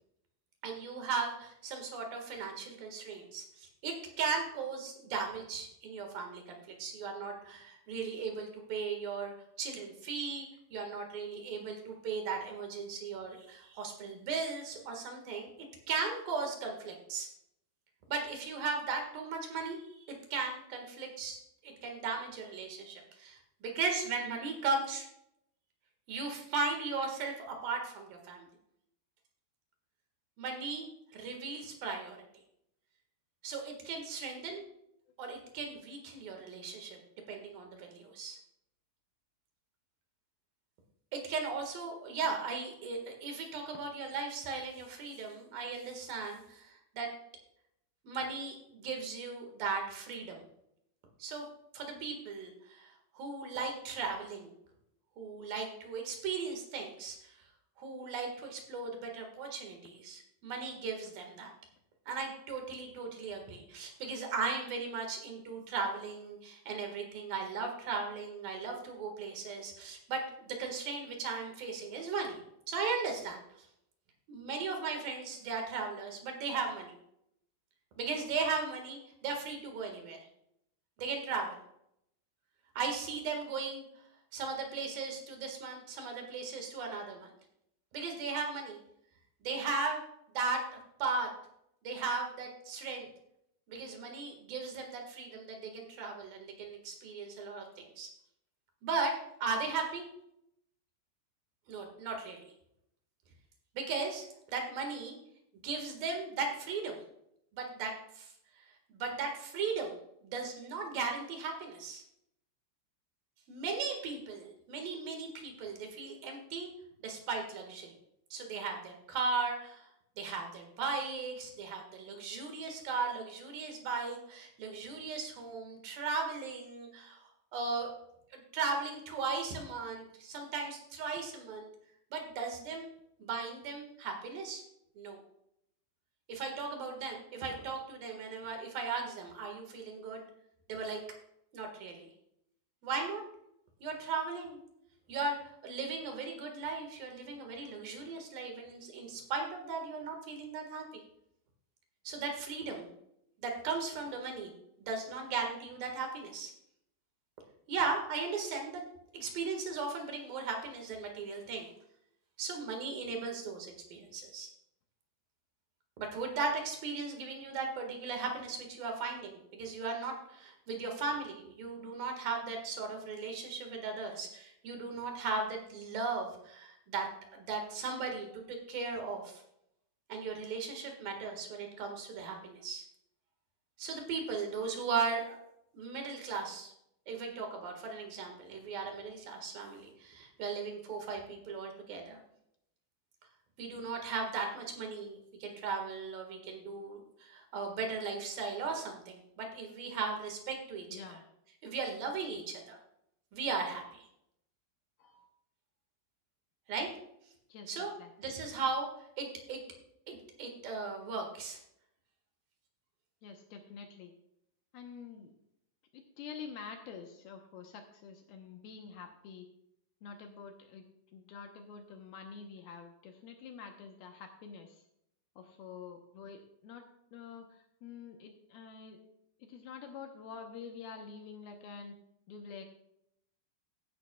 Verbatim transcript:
and you have some sort of financial constraints, it can cause damage in your family conflicts. You are not really able to pay your children fee, you are not really able to pay that emergency or hospital bills or something. It can cause conflicts. But if you have that too much money, it can conflict, it can damage your relationship. Because when money comes, you find yourself apart from your family. Money reveals priority. So it can strengthen or it can weaken your relationship depending on the values. It can also, yeah, I if we talk about your lifestyle and your freedom, I understand that money gives you that freedom. So for the people who like traveling, who like to experience things, who like to explore the better opportunities, money gives them that. And I totally, totally agree, because I am very much into traveling and everything. I love traveling, I love to go places, but the constraint which I am facing is money. So I understand. Many of my friends, they are travelers, but they have money. Because they have money, they are free to go anywhere. They can travel. I see them going some other places to this month, some other places to another month. Because they have money. They have that path. They have that strength. Because money gives them that freedom that they can travel and they can experience a lot of things. But are they happy? No, not really. Because that money gives them that freedom. But that, but that freedom does not guarantee happiness. Many people, many, many people, they feel empty despite luxury. So they have their car, they have their bikes, they have the luxurious car, luxurious bike, luxurious home, traveling, uh, traveling twice a month, sometimes thrice a month. But does them buying them happiness? No. If I talk about them, if I talk to them and if I ask them, are you feeling good? They were like, not really. Why not? You are traveling. You are living a very good life. You are living a very luxurious life. And in, in spite of that, you are not feeling that happy. So that freedom that comes from the money does not guarantee you that happiness. Yeah, I understand that experiences often bring more happiness than material thing. So money enables those experiences. But would that experience giving you that particular happiness which you are finding? Because you are not with your family. You do not have that sort of relationship with others. You do not have that love, that, that somebody to take care of. And your relationship matters when it comes to the happiness. So the people, those who are middle class, if I talk about, for an example, if we are a middle class family, we are living four, five people all together. We do not have that much money, we can travel or we can do a better lifestyle or something. But if we have respect to each other, if we are loving each other, we are happy. Right? Yes, so exactly. This is how it it it, it uh, works. Yes, definitely. And it really matters uh, for success and being happy. Not about it, not about the money we have. Definitely matters the happiness of uh, wo- not uh, mm, it. Uh, it is not about what way we are living like and do like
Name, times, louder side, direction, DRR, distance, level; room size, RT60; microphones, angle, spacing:
voice 1, 0.6-17.3 18.1-25.1 26.1-28.5 30.4-32.2 33.4-34.6 35.2-37.0 37.3-38.4 41.1-47.1 48.0-50.4 51.2-51.5 51.7-54.5 55.2-57.4 57.8-61.5 62.1-72.4 72.7-73.7 74.3-77.0 78.0-80.2 81.0-81.6 82.8-83.9 84.3-87.3 87.9-88.8 89.4-90.0 90.3-91.3 91.8-93.1 93.7-98.1 98.8-99.1 99.4-100.0 101.7-102.5 103.7-105.2 105.6-107.0 107.5-108.6 108.9-110.0 110.2-112.0 113.5-116.7 117.0-118.0 118.3-119.9 120.2-127.2 127.5-127.9 128.3-131.7 132.1-132.9 133.2-134.6 135.0-135.2 136.3-140.2 140.7-141.0 141.5-142.1 142.8-143.2 143.8-144.6 145.1-151.0 152.0-152.9 153.4-154.5 154.8-156.5 157.7-158.8 159.1-161.7 162.4-164.5 166.0-179.4 180.1-182.8 183.8-185.4 185.7-186.7 187.1-192.2 193.6-201.0 201.6-202.8 203.3-204.1 206.7-206.9 207.7-207.9 208.2-208.9 209.2-209.6 210.1-211.6, right 4 dB, 60° right, 3 dB, 3.1 m, -37 dB
voice 2, 200.9-201.2 205.0-205.3 207.5-208.1 213.2-214.1 214.7-215.3 215.9-219.5 220.0-220.8 221.1-224.8 225.4-229.0 229.4-232.0 232.3-232.6, left 6 dB, 75° left, 4 dB, 2.4 m, -48 dB
15.5 x 10.0 x 2.3 m, 0.75 s
omnidirectional pair, 5.3 m